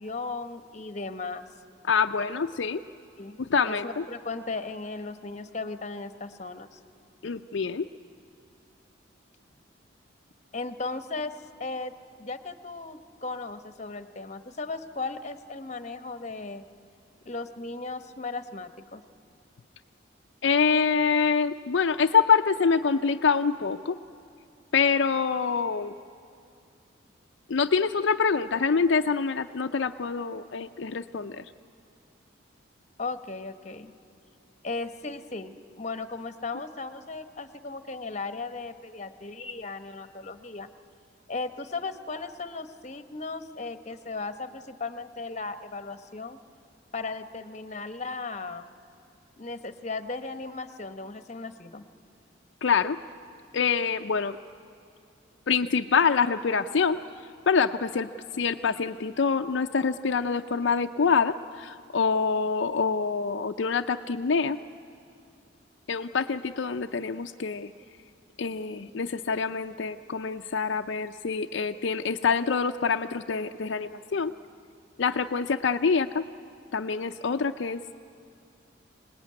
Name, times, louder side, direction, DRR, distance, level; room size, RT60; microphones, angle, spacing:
voice 1, 0.0-1.5 3.2-3.4 3.7-6.8 10.5-11.3 11.6-11.9 12.2-16.6 17.2-19.0 33.0-33.9 34.6-40.7 41.3-46.4 46.9-48.7 49.4-51.8, left 3 dB, 35° left, 10 dB, 1.0 m, -36 dB
voice 2, 1.9-2.8 3.4-4.0 7.2-7.9 20.4-24.0 24.7-25.9 27.5-31.4 52.6-53.0 53.5-54.4 55.5-57.0 57.5-58.1 58.4-64.6 65.9-67.7 68.4-74.3 75.0-76.2 76.7-77.8, left 5 dB, 70° left, 6 dB, 0.5 m, -25 dB
26.0 x 19.5 x 9.5 m, 2.5 s
head